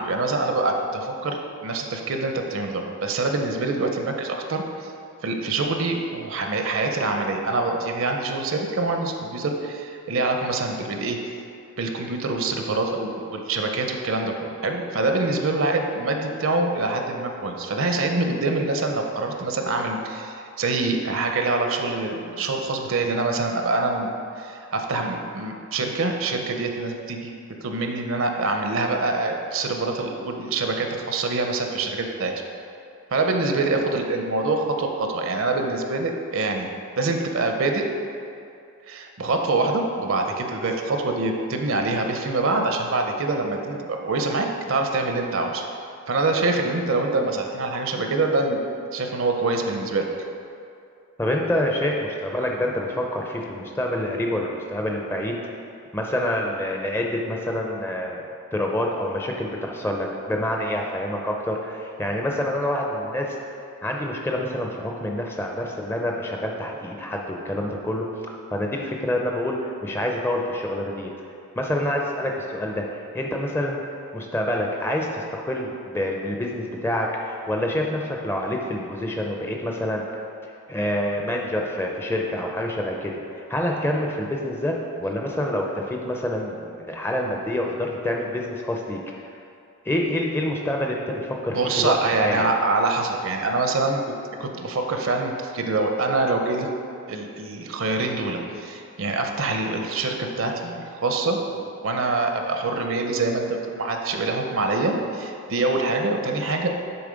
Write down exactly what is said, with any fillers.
يعني مثلًا أنا بابقى كنت بافكّر نفس التفكير اللي أنت بتعمله ده، بس أنا بالنسبة لي دلوقتي مركّز أكتر في ال في شغلي وحم حياتي العملية. أنا وقت يعني عندي شغل ثابت كمهندس كمبيوتر، اللي ليه علاقة مثلًا بالإيه، بالكمبيوتر والسيرفرات وال والشبكات والكلام ده كله، حلو. فده بالنسبة له العائد المادي بتاعه إلى حدٍ ما كويس، فده هيساعدني قدّام إن مثلًا لو قررت مثلًا أعمل زي حاجة ليها علاقة بشغل الشغل الخاص بتاعي، إن أنا مثلًا أبقى أنا أفتح م شركة، الشركة ديّة الناس تيجي تطلب منّي إن أنا أعمل لها بقى السيرفرات ال والشبكات الخاصة بيها مثلًا في الشركات بتاعتهم. فأنا بالنسبة لي آخُد ال الموضوع خطوة بخطوة، يعني أنا بالنسبة لي يعني لازم تبقى بادئ بخطوة واحدة، وبعد كده ده الخطوة ديّة تبني عليها بيت فيما بعد، عشان بعد كده لمّا الدنيا تبقى كويسة معاك تعرف تعمل اللي أنت عاوزه. فأنا ده شايف إن أنت لو أنت لمّا سألتني على حاجة شبه كده، ده شايف إن هو كويس بالنسبة لك. طب أنت شايف مستقبلك ده أنت بتفكر فيه في المستقبل القريب والّا المستقبل البعيد؟ مثلًا لعدة مثلًا آه، اضطرابات أو مشاكل بتحصل لك، بمعنى إيه هافهمك أكتر، يعني مثلًا أنا واحد من الناس عندي مشكلة مثلًا في حكم النفس عن نفسي إن أنا أبقى شغال تحت إيد حد والكلام ده كله، فأنا دي الفكرة اللي أنا باقول مش عايز أطوّل في الشغلانة ديّة. مثلًا أنا عايز أسألك السؤال ده، أنت مثلًا مستقبلك عايز تستقل ب بالbusiness بتاعك والّا شايف نفسك لو عليت في الposition وبقيت مثلًا آآ manager في في شركة أو حاجة شبه كده، هل هتكمّل في الbusiness ده والّا مثلًا لو اكتفيت مثلًا من الحالة المادية وقدرت تعمل business خاص ليك؟ إيه إيه ال إيه المستقبل اللي أنت بتفكّر فيه في بُص، الوقت يعني ع الحالي؟ على حسب، يعني أنا مثلًا كنت كنت بافكّر فعلًا التفكير دوّة. أنا لو جالي ال الخيارين دُولة، يعني أفتح ال الشركة بتاعتي الخاصة وأنا أبقى حُر بيدي زي ما أنت بتقول، ما حدش يبقى ليه حُكم عليَّ، دي أول حاجة. وتاني حاجة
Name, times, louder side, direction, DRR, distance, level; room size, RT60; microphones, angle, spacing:
voice 1, 0.0-4.9 5.2-11.2 11.8-24.1 24.4-27.3 27.6-32.3 33.1-37.9 38.9-45.6 46.1-48.6 48.9-50.1 91.5-94.1 94.4-96.7 97.1-106.7, right 3 dB, 65° right, 3 dB, 0.6 m, -25 dB
voice 2, 51.2-55.4 55.9-58.2 58.5-63.4 63.8-68.1 68.5-71.1 71.6-84.7 85.0-89.0 89.8-92.5, left 1 dB, 10° left, 0 dB, 0.5 m, -27 dB
7.0 x 4.0 x 5.1 m, 2.5 s
head